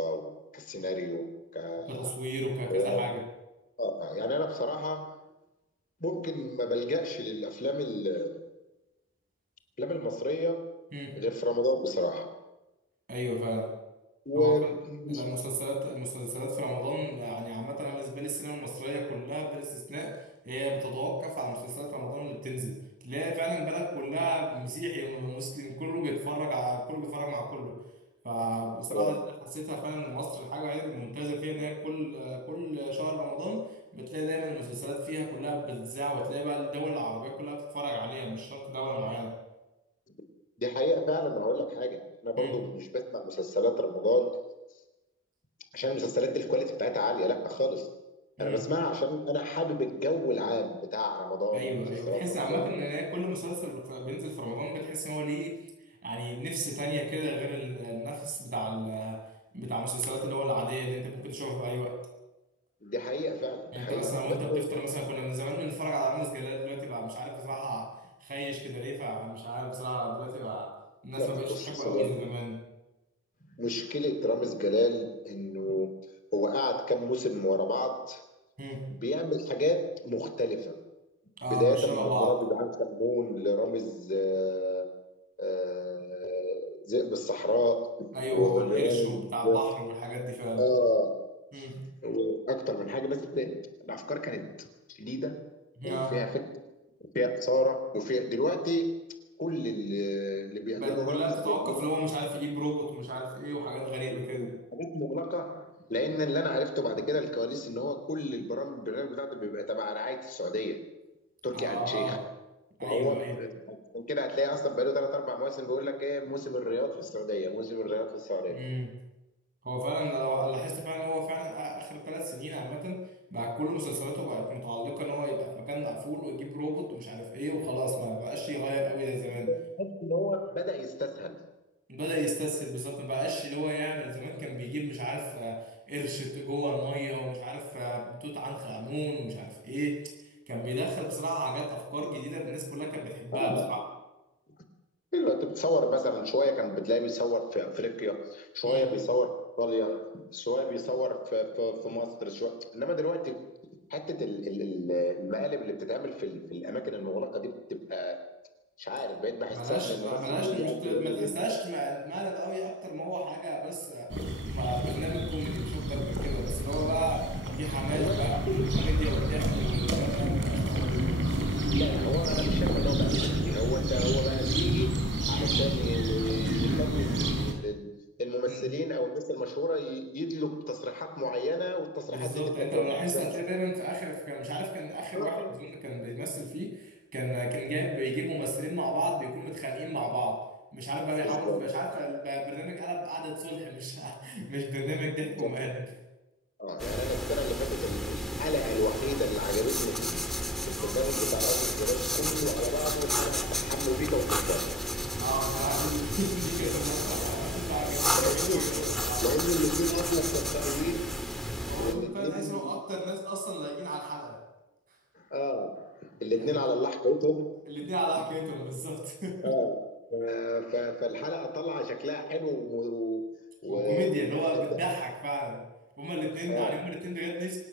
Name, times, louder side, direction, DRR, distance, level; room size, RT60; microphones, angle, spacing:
voice 1, 0.0-2.1 2.7-3.1 3.8-5.2 6.0-8.4 9.8-10.7 11.1-12.3 14.3-15.2 28.9-29.1 40.6-44.4 45.7-47.9 48.4-51.8 52.1-52.8 62.8-64.8 71.2-72.1 73.4-75.9 76.3-78.2 78.9-80.7 81.5-84.9 85.4-89.6 90.6-91.1 91.6-95.4 95.8-96.5 97.1-98.9 99.4-101.8 104.3-105.6 105.9-110.8 111.4-112.2 112.8-118.6 129.3-131.4 143.3-143.7 145.1-149.3 149.6-153.4 153.9-158.2 158.8-161.4 167.9-168.8 171.7-183.2 185.1-185.5 191.2-191.8 195.4-195.5 196.6-200.3 200.7-204.7 208.2-208.7 209.2-211.2 211.8-212.8 215.2-215.9 216.2-217.5 219.4-219.8 220.1-223.2 223.6-224.8 226.5-226.8, left 1 dB, 45° left, 9 dB, 3.7 m, -31 dB
voice 2, 1.9-3.2 10.9-11.2 13.1-13.7 14.3-14.5 15.1-20.2 20.4-22.7 23.0-27.8 28.2-29.2 29.5-33.7 33.9-39.3 42.4-42.6 48.4-48.6 51.5-55.5 56.0-59.2 59.5-61.9 63.7-67.9 68.2-70.7 71.0-72.6 78.6-78.8 81.4-82.3 88.1-90.6 91.5-91.8 95.8-96.1 100.8-104.5 111.5-112.2 112.8-113.4 118.5-118.9 119.6-123.0 123.3-129.5 131.9-139.9 140.5-143.8 148.6-148.9 159.5-164.1 164.4-167.3 167.6-171.1 175.3-175.5 178.5-178.6 182.1-190.4 190.7-195.9 205.2-209.7 211.6-214.4 216.3-216.6 217.7-219.5 223.7-225.6 226.0-227.6, right 1 dB, 45° right, 3 dB, 8.0 m, -33 dB
sound 1, 164.1-177.5, right 1 dB, 65° right, 5.2 m, -29 dB
sound 2, 196.8-211.9, equal, ahead, 2.1 m, -32 dB
25.5 x 19.0 x 7.7 m, 0.98 s
head